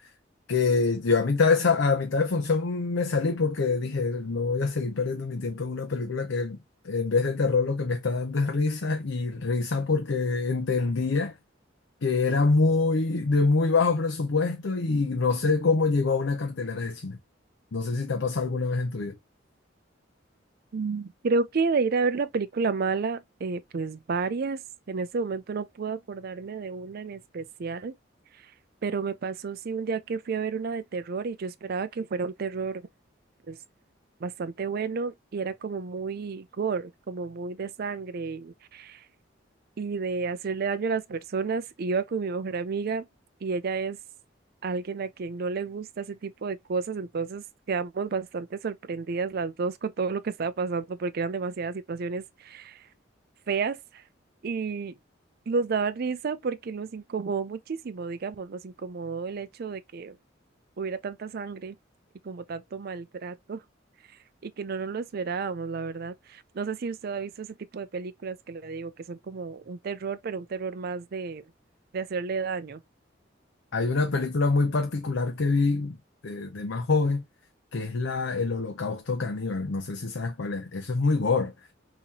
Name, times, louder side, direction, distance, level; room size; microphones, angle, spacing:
voice 1, 0.5-6.6 6.8-11.3 12.0-17.2 17.7-19.2 73.7-76.0 76.2-77.2 77.7-81.5, left 4 dB, 75° left, 0.6 m, -25 dB
voice 2, 20.7-24.6 24.9-27.9 28.8-32.8 33.5-33.6 34.2-39.0 39.8-43.0 43.4-44.0 44.6-52.8 53.5-54.0 54.4-54.9 55.5-60.2 60.8-61.7 62.2-63.6 64.4-67.5 67.7-71.4 71.9-72.8, right 4 dB, 55° right, 0.4 m, -31 dB
5.6 x 2.9 x 2.8 m
head